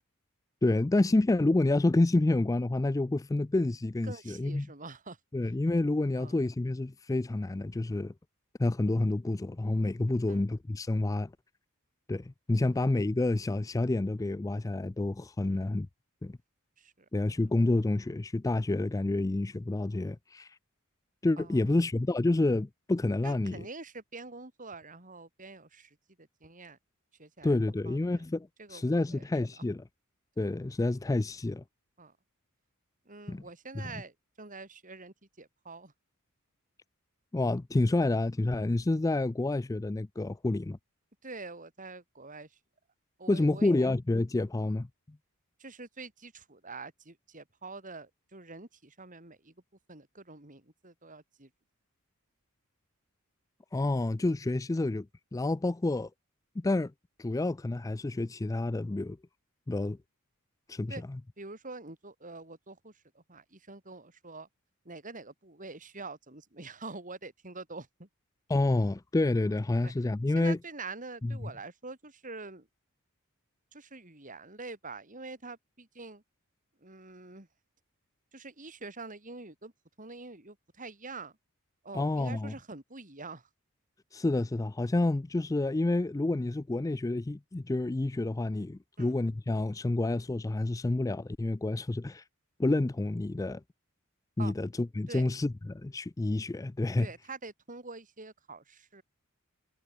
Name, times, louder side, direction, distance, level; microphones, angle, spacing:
voice 1, 0.6-4.7 5.3-8.1 8.6-11.3 12.1-15.9 16.2-16.3 17.1-20.6 21.2-23.7 27.4-29.8 30.4-31.6 33.3-33.4 33.7-34.0 37.3-40.8 43.3-44.9 53.7-55.1 55.3-56.1 56.6-56.9 57.2-59.2 59.7-60.0 60.7-61.2 68.5-70.6 71.2-71.5 81.9-82.5 84.1-92.2 92.6-93.6 94.4-97.1, left 2 dB, 15° left, 0.3 m, -29 dB
voice 2, 4.0-5.2 6.2-6.3 10.3-10.4 12.6-12.8 15.5-15.7 16.8-17.4 21.4-21.6 23.2-26.8 27.2-27.6 27.9-28.2 28.6-28.8 29.1-29.3 32.0-32.1 33.1-35.9 41.2-42.5 43.2-43.9 45.6-49.5 49.9-51.5 60.9-61.0 61.4-64.5 64.8-68.1 69.8-69.9 70.3-72.7 73.7-76.2 76.8-77.5 78.3-79.7 80.0-81.3 81.8-83.5 89.0-89.1 94.4-94.5 95.1-95.3 97.0-99.0, right 3 dB, 35° right, 4.1 m, -45 dB
head